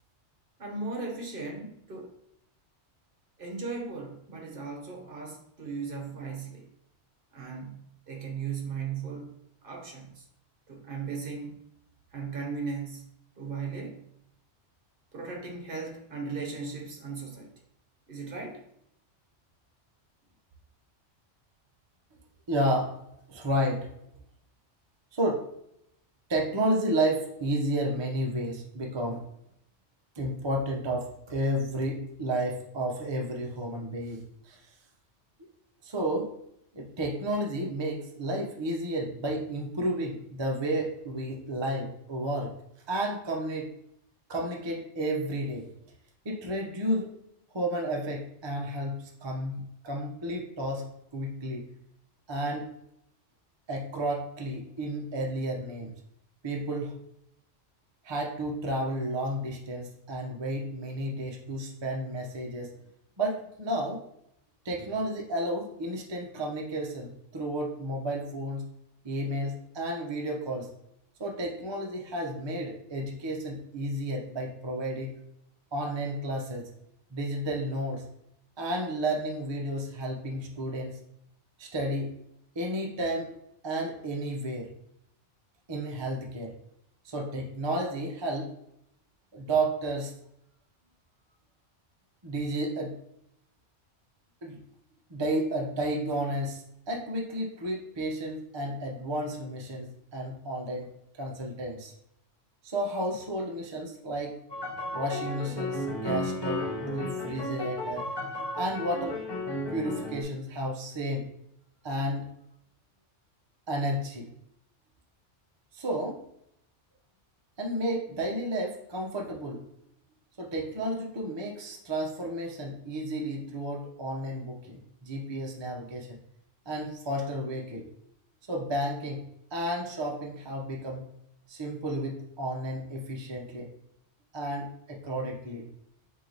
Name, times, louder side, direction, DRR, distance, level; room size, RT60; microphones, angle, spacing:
voice 1, 0.6-2.2 3.4-6.7 7.3-9.3 9.6-10.3 10.7-11.6 12.1-14.0 15.1-17.5 18.1-18.6, right 4 dB, 50° right, 0 dB, 0.9 m, -37 dB
voice 2, 22.5-23.0 23.3-23.9 25.1-25.4 26.3-29.2 30.2-34.6 35.8-36.3 36.7-42.5 42.9-43.7 44.3-45.7 46.2-47.1 47.5-50.9 51.1-51.7 52.3-52.7 53.7-55.9 56.4-56.9 58.0-62.7 63.2-64.0 64.6-68.7 69.0-70.7 71.2-75.2 75.7-76.7 77.1-78.0 78.6-81.0 81.6-82.1 82.6-83.3 83.6-84.7 85.7-86.5 87.0-88.5 89.3-90.1 92.2-93.0 94.4-94.6 95.1-100.9 101.1-101.9 102.6-104.4 104.9-108.1 108.6-109.2 109.7-111.3 111.8-112.2 113.7-114.3 115.7-116.2 117.6-119.6 120.4-126.2 126.7-127.9 128.5-129.2 129.5-131.0 131.5-133.7 134.3-135.7, right 1 dB, 30° right, 0 dB, 0.6 m, -32 dB
sound 1, 104.5-110.2, left 1 dB, 25° left, 0.7 m, -34 dB
4.6 x 2.8 x 3.9 m, 0.75 s
omnidirectional pair, 1.2 m